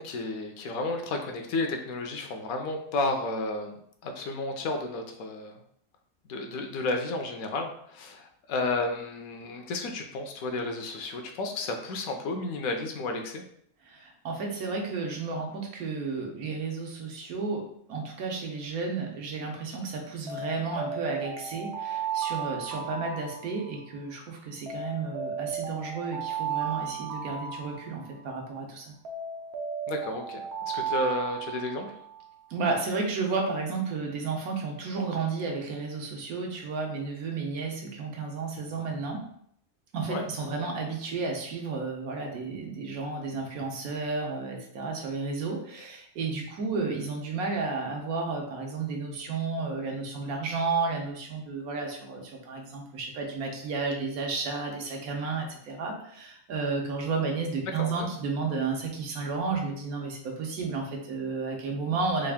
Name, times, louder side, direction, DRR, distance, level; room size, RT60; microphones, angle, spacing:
voice 1, 0.0-3.8 4.0-5.6 6.3-13.4 29.9-30.4 30.7-32.0 40.1-40.3 57.8-58.1, left 2 dB, 80° left, 4 dB, 1.0 m, -32 dB
voice 2, 13.9-28.9 32.5-39.2 39.9-62.3, right 4 dB, 80° right, 1 dB, 1.3 m, -32 dB
Alarm, 20.3-24.0 24.7-28.4 29.0-32.3, right 7 dB, 60° right, 0.7 m, -35 dB
3.7 x 2.4 x 3.4 m, 0.67 s
omnidirectional pair, 1.5 m